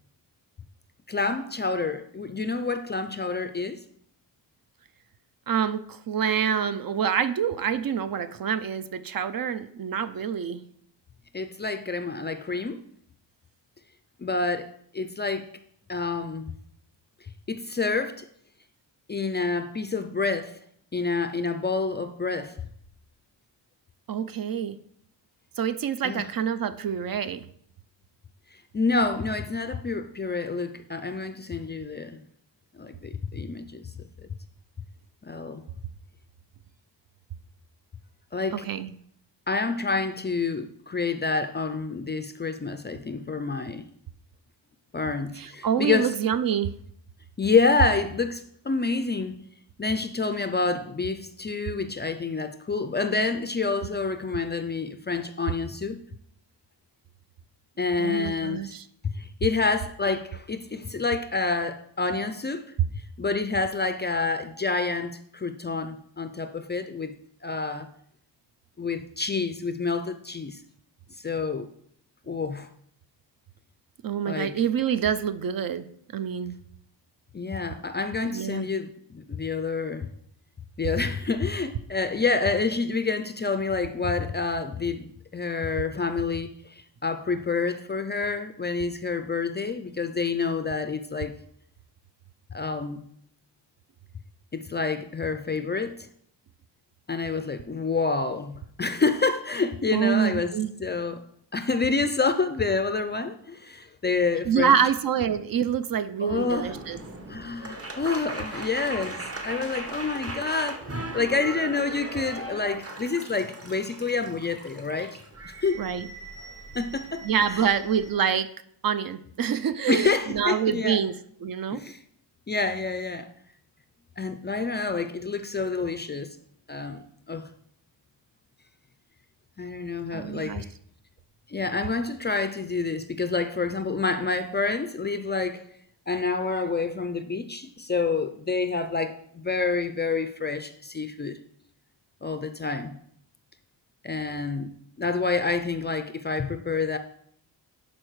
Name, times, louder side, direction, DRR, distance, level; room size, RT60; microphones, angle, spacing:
voice 1, 1.1-3.8 11.3-12.8 14.2-15.5 15.9-16.5 17.5-18.3 19.1-20.5 20.9-22.6 26.0-26.3 28.7-32.2 32.7-33.9 35.2-35.6 38.3-38.7 39.5-43.8 44.9-46.1 47.4-49.4 49.8-56.0 57.8-58.7 59.1-62.7 63.2-67.1 67.4-67.9 68.8-70.6 71.2-71.7 72.3-72.7 74.3-74.5 77.3-78.9 79.1-80.1 80.8-91.3 92.5-93.0 94.5-96.1 97.1-101.2 101.5-104.8 106.2-106.7 107.3-115.2 115.4-115.8 116.7-117.6 119.9-121.0 121.7-122.0 122.5-123.3 124.2-126.4 126.7-127.5 129.6-130.7 131.5-135.6 136.1-141.4 142.2-143.0 144.0-144.7 145.0-147.0, left 4 dB, 25° left, 9 dB, 0.3 m, -28 dB
voice 2, 5.5-10.6 24.1-24.8 25.6-27.5 38.5-38.9 45.4-46.7 58.0-58.8 74.0-75.9 76.1-76.6 78.3-78.7 99.9-100.7 104.5-107.0 115.8-116.1 117.2-118.5 118.8-121.1 121.4-121.8 130.1-130.6, right 8 dB, 50° right, 13 dB, 0.4 m, -26 dB
sound 1, 106.3-118.1, right 2 dB, 30° right, 1.0 m, -38 dB
11.0 x 4.3 x 3.1 m, 0.67 s
cardioid pair, 95°, 45 cm